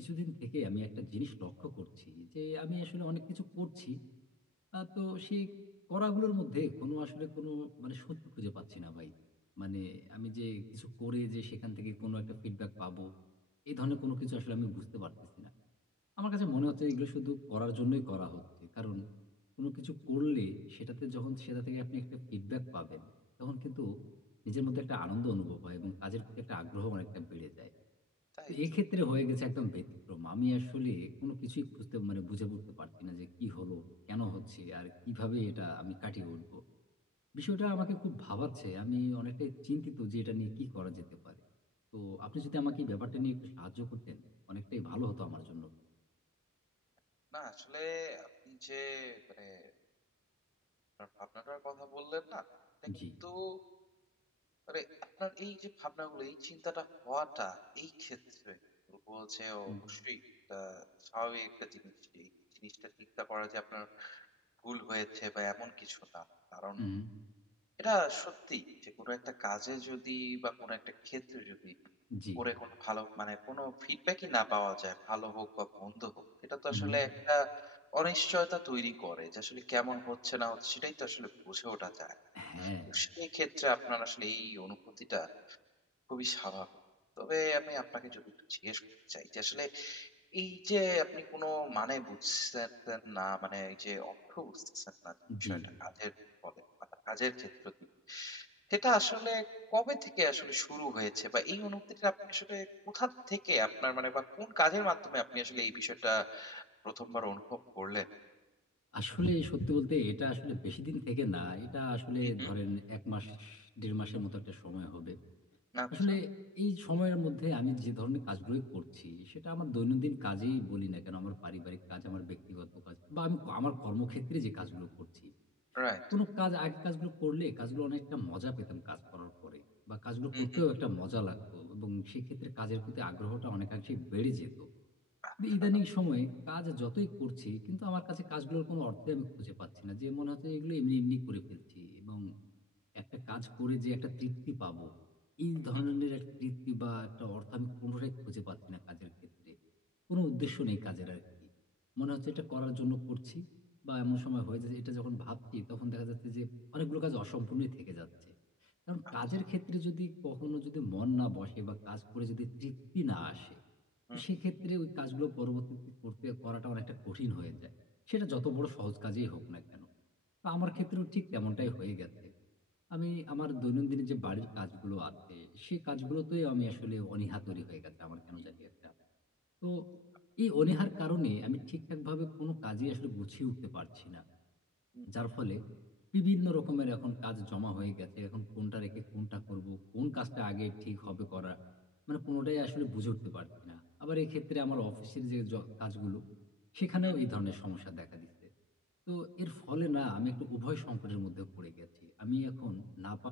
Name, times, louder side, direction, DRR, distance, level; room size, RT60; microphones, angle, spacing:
voice 1, 0.0-4.0 4.7-5.5 5.9-8.1 8.4-9.1 9.6-13.1 13.7-15.1 15.4-15.5 16.2-18.4 18.8-19.0 19.6-22.0 22.3-23.1 23.4-24.0 24.4-27.7 28.5-31.7 31.9-33.8 34.1-36.6 37.3-41.3 41.9-44.2 44.5-45.7 52.9-53.2 59.7-59.8 66.8-67.1 72.1-72.4 76.7-77.0 82.3-82.9 95.3-95.6 108.9-115.2 115.9-116.3 116.5-125.3 126.1-134.7 135.4-142.3 143.1-144.9 145.4-149.1 149.5-149.6 150.1-151.2 152.0-153.5 153.8-156.5 156.7-158.1 158.9-163.6 164.1-165.8 166.0-167.7 168.1-169.9 170.4-172.3 172.9-178.9 179.6-179.8 180.4-184.2 185.1-185.6 186.1-191.6 192.1-196.2 196.7-198.3 199.1-203.3, left 3 dB, 70° left, 6 dB, 1.6 m, -37 dB
voice 2, 47.3-49.7 51.5-52.4 53.2-53.6 54.7-54.8 55.2-58.2 58.4-58.6 59.1-60.2 60.5-60.8 61.1-61.5 62.1-62.3 62.6-62.7 63.3-64.3 64.6-66.2 66.5-66.8 67.8-70.8 71.0-71.7 72.4-76.1 76.5-82.1 82.6-85.3 86.1-86.6 87.2-87.8 88.1-88.2 88.5-88.8 89.1-95.1 95.4-96.1 96.4-96.5 97.1-97.5 98.1-99.4 99.7-102.7 102.9-108.0 112.2-112.5 115.7-116.2 125.7-126.0 130.3-130.5 135.2-135.3 145.7-145.8 164.1-164.2 178.3-178.5 184.9-185.1 197.0-197.1, left 1 dB, 15° left, 7 dB, 1.2 m, -37 dB
28.0 x 28.0 x 5.5 m, 1.1 s
head